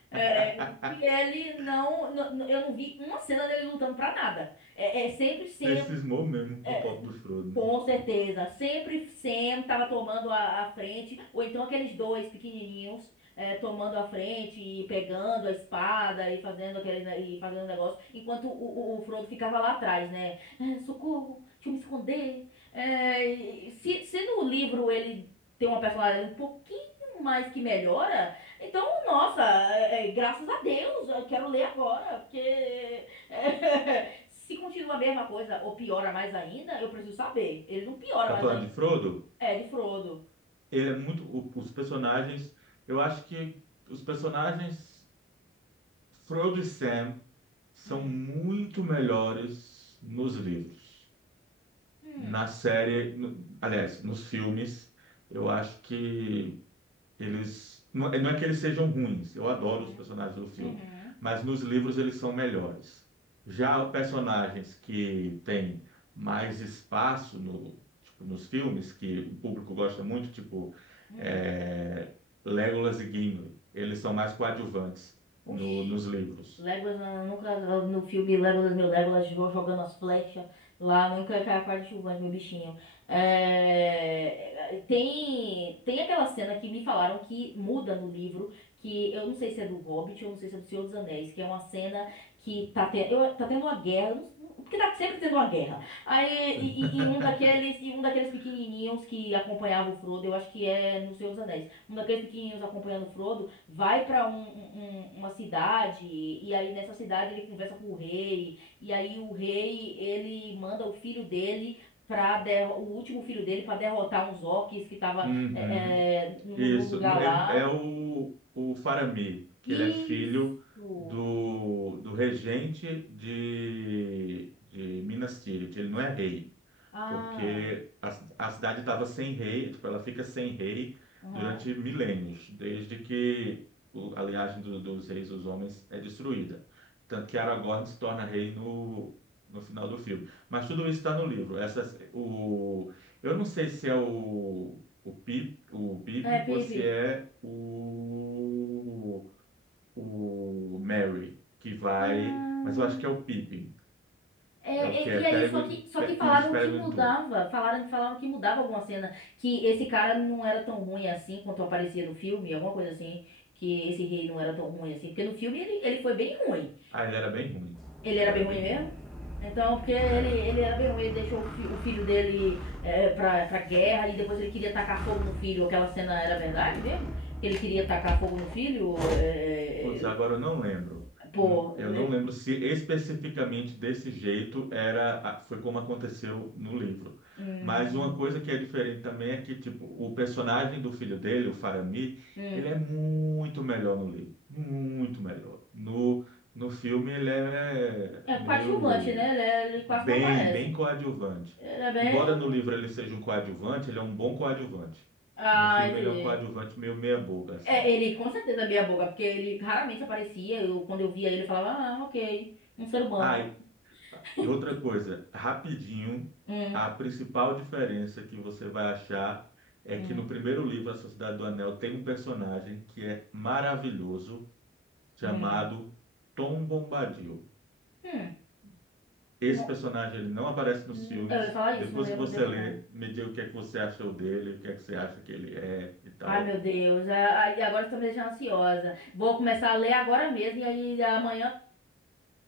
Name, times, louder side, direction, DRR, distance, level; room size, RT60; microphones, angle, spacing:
voice 1, 0.1-4.5 4.8-5.8 6.6-7.1 7.5-13.0 13.4-22.4 22.7-25.2 25.6-34.2 34.5-38.6 39.4-40.2 47.9-48.1 52.0-52.4 60.6-61.1 71.1-71.4 75.5-75.9 76.6-80.4 80.8-117.6 119.7-120.2 120.8-121.1 126.9-127.6 131.2-131.6 146.2-146.9 152.0-153.0 154.6-166.7 168.0-168.9 169.4-177.1 177.4-180.1 181.3-182.1 187.4-188.3 192.4-192.6 198.3-200.5 201.6-202.4 205.4-206.4 207.6-212.4 212.8-213.4 213.9-214.5 216.5-216.8 220.0-220.2 225.2-225.6 228.0-228.3 229.5-229.6 230.9-232.8 236.2-241.5, left 1 dB, 85° left, -5 dB, 1.6 m, -30 dB
voice 2, 5.6-7.6 38.3-39.2 40.7-42.4 42.9-43.5 43.9-44.8 46.3-47.2 47.8-50.9 52.2-54.8 55.3-56.5 57.2-63.0 63.5-65.8 66.2-67.7 68.2-72.1 72.4-75.1 75.5-76.6 96.6-97.1 115.2-115.9 116.5-118.3 118.6-119.4 119.7-120.5 120.9-124.4 124.7-126.4 127.1-130.9 131.3-133.6 133.9-136.6 137.1-139.1 139.5-149.2 150.0-151.3 151.6-152.4 152.6-153.7 154.8-155.7 156.0-157.1 166.9-167.8 168.2-168.8 170.1-170.3 179.8-181.0 181.4-196.2 196.5-199.2 199.9-201.4 202.0-204.9 205.5-207.6 213.2-213.4 214.1-216.3 216.7-219.4 219.8-224.4 225.2-225.9 226.4-227.4 229.4-231.4 231.8-236.4, right 2 dB, 80° right, 3 dB, 1.1 m, -32 dB
sound 1, 167.8-181.1, equal, ahead, 0.7 m, -36 dB
5.0 x 4.1 x 2.5 m, 0.40 s
head